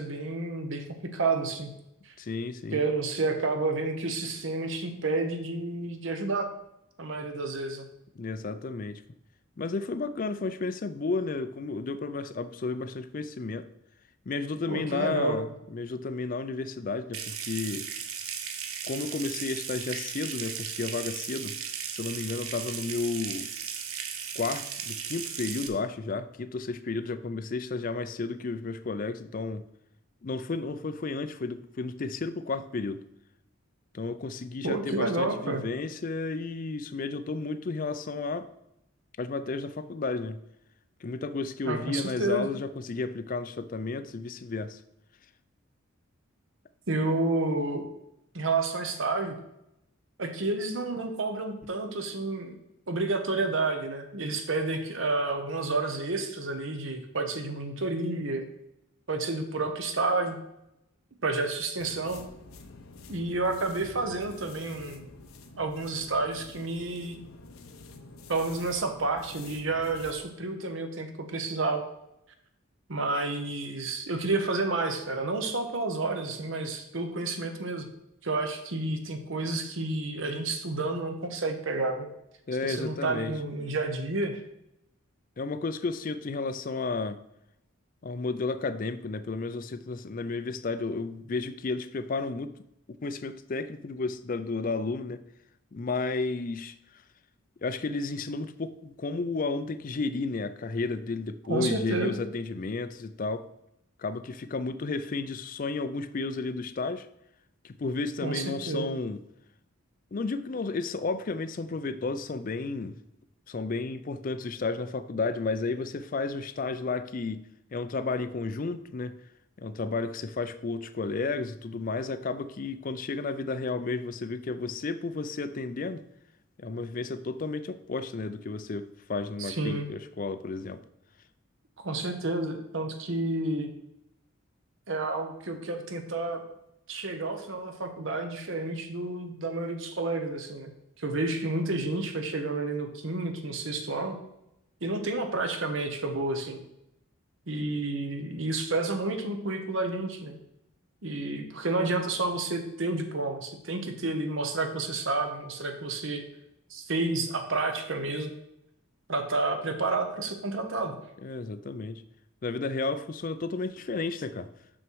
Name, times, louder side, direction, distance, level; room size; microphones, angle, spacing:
voice 1, 0.0-1.7 2.0-2.1 2.7-6.5 7.0-7.9 14.7-15.4 34.6-35.6 41.6-42.5 46.9-47.8 48.3-49.4 50.2-52.6 52.9-58.5 59.1-60.4 61.2-62.2 63.1-65.0 65.6-67.2 68.3-71.8 72.9-77.9 78.2-82.1 82.6-84.4 101.5-102.2 108.2-108.9 129.4-129.9 131.8-133.7 134.9-136.4 136.9-140.7 141.0-144.2 144.8-146.6 147.5-150.3 151.0-156.2 156.7-158.3 159.1-160.9, right 3 dB, 65° right, 1.0 m, -30 dB
voice 2, 2.2-2.8 8.2-9.0 9.6-13.7 14.3-17.9 18.8-21.6 21.9-23.5 24.4-29.6 30.2-33.0 33.9-38.5 39.2-40.4 41.0-44.8 82.5-83.3 85.4-87.2 88.0-92.5 93.0-95.2 95.7-96.7 97.6-103.5 104.0-107.1 107.6-109.2 110.1-113.0 113.5-119.2 119.6-126.0 126.6-130.8 161.2-162.0 162.4-164.5, left 3 dB, 40° left, 0.4 m, -32 dB
Water tap faucet / Sink (filling or washing) / Trickle dribble, 17.1-25.7, right 7 dB, 90° right, 0.9 m, -36 dB
Paint Brush Motion, 61.8-70.2, left 3 dB, 80° left, 0.8 m, -48 dB
6.3 x 6.2 x 4.6 m
head